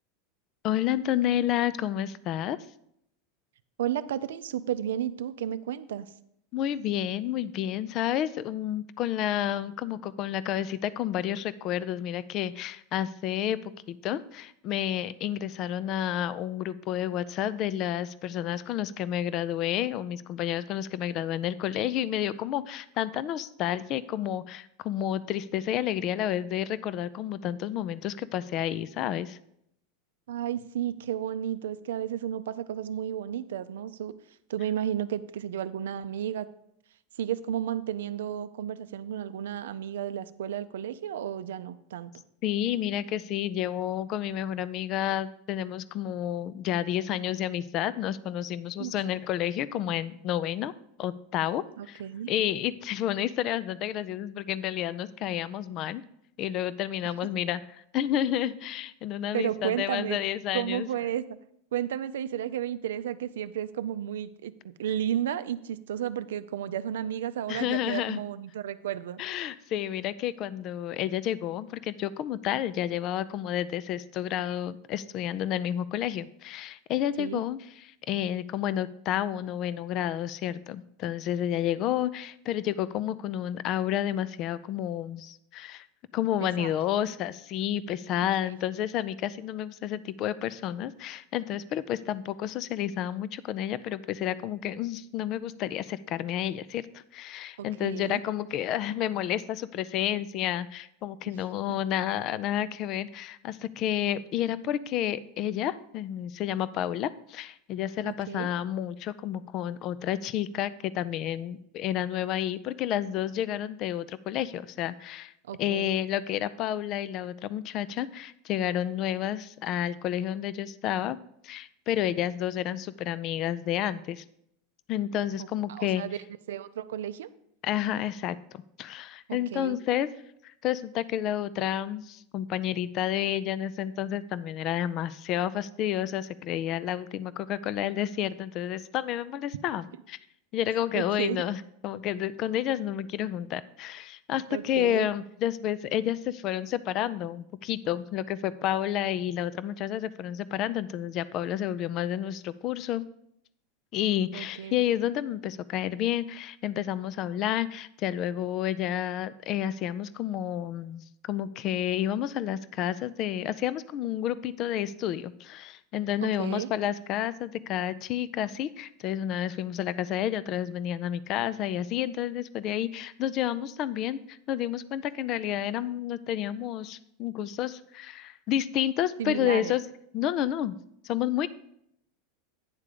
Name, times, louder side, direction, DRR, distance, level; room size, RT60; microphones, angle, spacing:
voice 1, 0.6-2.6 6.5-13.6 13.9-29.4 42.4-50.7 51.0-52.0 52.3-56.0 56.4-60.9 67.5-68.2 69.2-85.9 86.1-115.3 115.6-121.2 121.4-124.2 124.9-126.0 127.6-128.4 128.8-130.1 130.4-140.2 140.5-153.0 153.9-179.8 180.1-180.8 181.0-181.5, left 11 dB, 45° left, 16 dB, 0.4 m, -30 dB
voice 2, 3.8-6.1 30.3-34.1 34.5-36.5 37.2-42.2 48.8-48.9 51.8-52.3 59.3-60.2 60.5-61.2 61.7-69.2 77.2-77.4 86.4-86.8 88.4-88.5 97.6-98.2 101.5-101.6 108.0-108.5 115.5-116.0 125.4-126.2 126.5-127.3 129.3-129.8 140.9-141.4 144.5-145.1 154.3-154.8 166.2-166.7 179.2-179.7, right 10 dB, 85° right, 13 dB, 0.4 m, -33 dB
9.7 x 3.6 x 6.7 m, 0.73 s
supercardioid pair, 120°, 0 cm